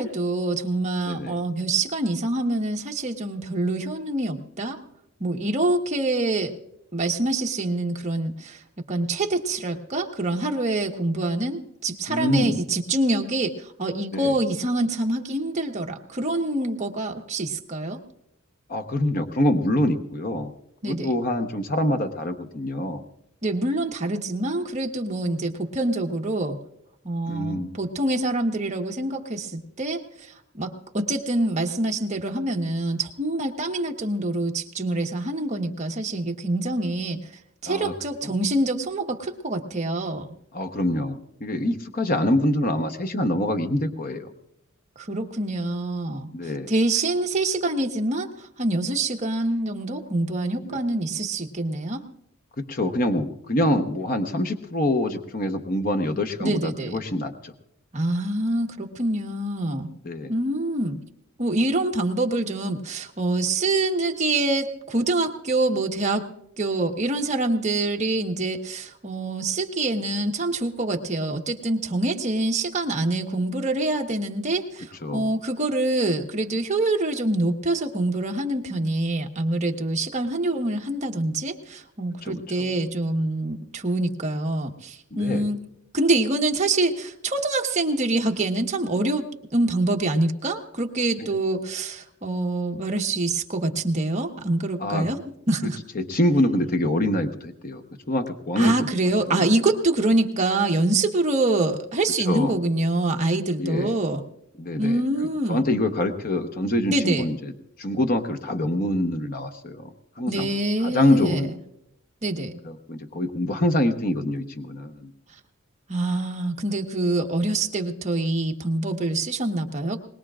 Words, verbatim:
도 정말 네네. 어 '몇 시간 이상 하면은 사실 좀 별로 효능이 없다.' 뭐 이렇게 말씀하실 수 있는 그런 약간 최대치랄까? 그런 하루에 공부하는 집 사람의 음. 이제 집중력이 '어 네. 이거 이상은 참 하기 힘들더라.' 그런 거가 혹시 있을까요? 아 그럼요. 그런 건 물론 있고요. 그것 네네. 또한 좀 사람마다 다르거든요. 네 물론 다르지만 그래도 뭐 인제 보편적으로 어 음. 보통의 사람들이라고 생각했을 때 막 어쨌든 말씀하신 대로 하면은 정말 땀이 날 정도로 집중을 해서 하는 거니까 사실 이게 굉장히 아 체력적, 그쵸. 정신적 소모가 클 것 같아요. 아 그럼요. 이게 익숙하지 않은 분들은 아마 세 시간 넘어가기 힘들 거예요. 그렇군요. 네. 대신 세 시간이지만 한 여섯 시간 정도 공부한 네. 효과는 있을 수 있겠네요? 그쵸. 그냥 뭐 그냥 뭐 한 삼십 프로 집중해서 공부하는 여덟 시간보다 그게 네네네. 훨씬 낫죠. 아 그렇군요. 네. 음. 어 이런 방법을 좀 어 쓰기에 고등학교 뭐 대학교 이런 사람들이 인제 어 쓰기에는 참 좋을 것 같아요. 어쨌든 정해진 시간 안에 공부를 해야 되는데 그쵸. 어 그거를 그래도 효율을 좀 높여서 공부를 하는 편이 아무래도 시간 활용을 한다든지 어 그쵸, 그럴 그쵸. 때 좀 좋으니까요. 네. 음 근데 이거는 사실 '초등학생들이 하기에는 참 어려운 방법이 아닐까?' 그렇게 네. 또 어 말할 수 있을 것 같은데요. 안 아 그럴까요? 그 제 친구는 근데 되게 어린 나이부터 했대요. 그 초등학교 고학년 아 때부터 그래요? 아 하거든요. 이것도 그러니까 연습으로 할 수 있는 그쵸. 거군요, 예. 아이들도. 네네. 그 저한테 음. 이걸 가르쳐 전수해 준 친구는 네네. 인제 중고등학교를 다 명문을 나왔어요. 항상 가장 좋은. 네. 네네. 그래 갖고 인제 거의 공부 항상 일 등이거든요, 이 친구는. 아 근데 그 어렸을 때부터 이 방법을 쓰셨나 봐요?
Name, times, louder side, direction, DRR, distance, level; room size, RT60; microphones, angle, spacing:
voice 1, 0.0-4.8 5.2-6.6 6.9-8.6 8.9-18.0 20.8-21.1 23.4-26.6 27.0-37.2 37.6-40.3 45.0-46.3 46.7-52.0 56.4-57.0 57.9-59.9 60.3-61.0 61.4-66.3 66.6-85.6 85.9-89.2 89.5-95.8 98.6-104.2 104.8-105.7 106.9-107.3 110.3-111.5 112.2-112.6 115.9-120.0, right 2 dB, 35° right, 3 dB, 1.2 m, -25 dB
voice 2, 1.1-1.4 12.1-12.6 14.1-14.3 18.7-20.5 20.8-23.0 27.3-27.7 37.6-37.9 38.2-38.3 40.5-44.3 46.3-46.7 50.6-50.8 52.6-57.5 60.0-60.3 75.0-75.2 82.2-82.8 85.1-85.4 91.2-91.3 94.8-95.1 95.9-98.9 99.3-99.5 102.3-102.6 103.6-103.9 104.6-105.0 105.5-107.5 107.8-110.5 110.8-111.5 112.6-115.1, left 1 dB, 40° left, 7 dB, 1.0 m, -25 dB
21.0 x 20.5 x 2.5 m, 0.78 s
head